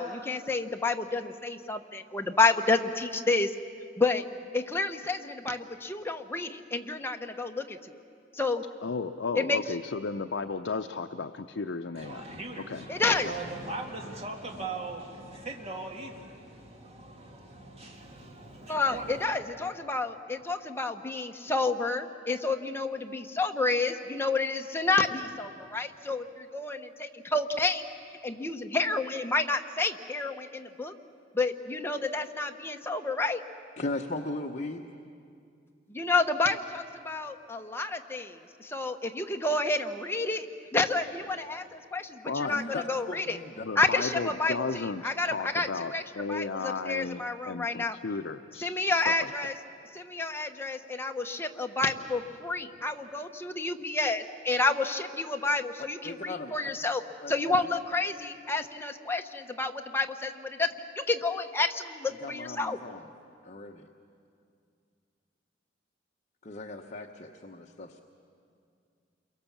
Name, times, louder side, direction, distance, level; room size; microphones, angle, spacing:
voice 1, 0.0-3.5 4.0-4.2 4.5-8.0 8.4-8.6 9.3-9.6 12.9-13.3 18.7-27.8 28.2-30.9 31.3-33.4 35.9-40.4 40.7-42.2 42.5-43.4 43.8-46.0 46.3-48.0 48.6-49.5 49.9-57.0 57.3-62.8, left 3 dB, 15° left, 1.0 m, -29 dB
voice 2, 8.8-12.2 12.7-12.9 13.1-13.3 42.3-42.6 43.6-49.5, left 4 dB, 70° left, 0.6 m, -34 dB
voice 3, 11.9-19.2, right 2 dB, 35° right, 2.3 m, -40 dB
voice 4, 33.8-34.8 42.4-43.7 56.0-56.5 57.2-57.6 62.2-63.1 63.4-63.9 66.4-68.0, left 2 dB, 40° left, 1.0 m, -37 dB
28.5 x 23.0 x 7.3 m
head